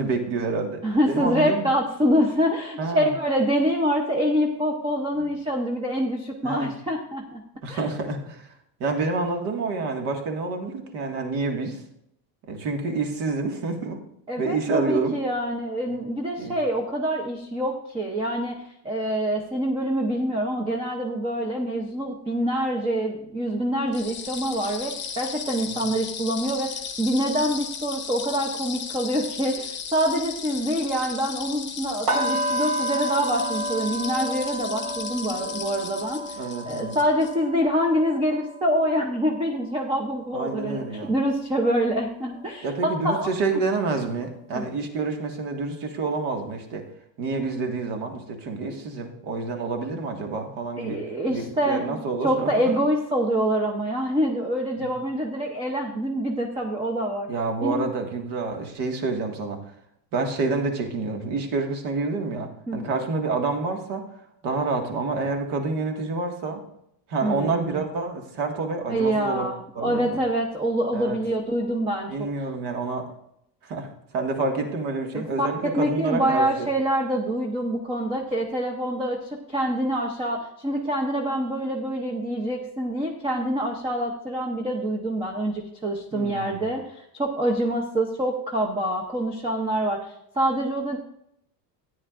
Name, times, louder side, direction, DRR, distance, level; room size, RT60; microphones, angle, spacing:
voice 1, 0.0-1.7 2.8-3.2 5.2-5.4 6.4-6.7 7.6-8.5 8.8-11.8 12.5-14.0 14.4-15.1 16.4-16.6 25.7-25.9 36.4-37.0 40.3-41.1 42.6-46.8 47.2-51.0 51.3-52.8 54.8-54.9 57.3-59.6 60.1-64.1 64.4-66.6 67.1-69.5 69.8-70.2 70.9-71.2 72.1-73.1 73.6-76.7 86.1-86.7, right 3 dB, 55° right, 3 dB, 1.9 m, -28 dB
voice 2, 0.8-7.4 7.7-7.8 14.3-26.7 27.0-43.3 44.5-44.6 50.8-52.0 52.2-57.3 57.6-57.8 62.7-62.9 67.2-67.8 68.9-72.3 75.1-75.5 75.8-79.2 79.5-90.1 90.3-91.0, equal, 10° right, 2 dB, 0.6 m, -26 dB
sound 1, 23.9-37.3, left 7 dB, 25° left, 0.9 m, -36 dB
sound 2, 32.1-42.0 42.3-42.6 43.0-43.2, right 1 dB, 70° right, 4.3 m, -32 dB
13.5 x 9.7 x 2.5 m, 0.76 s
cardioid pair, 160°, 48 cm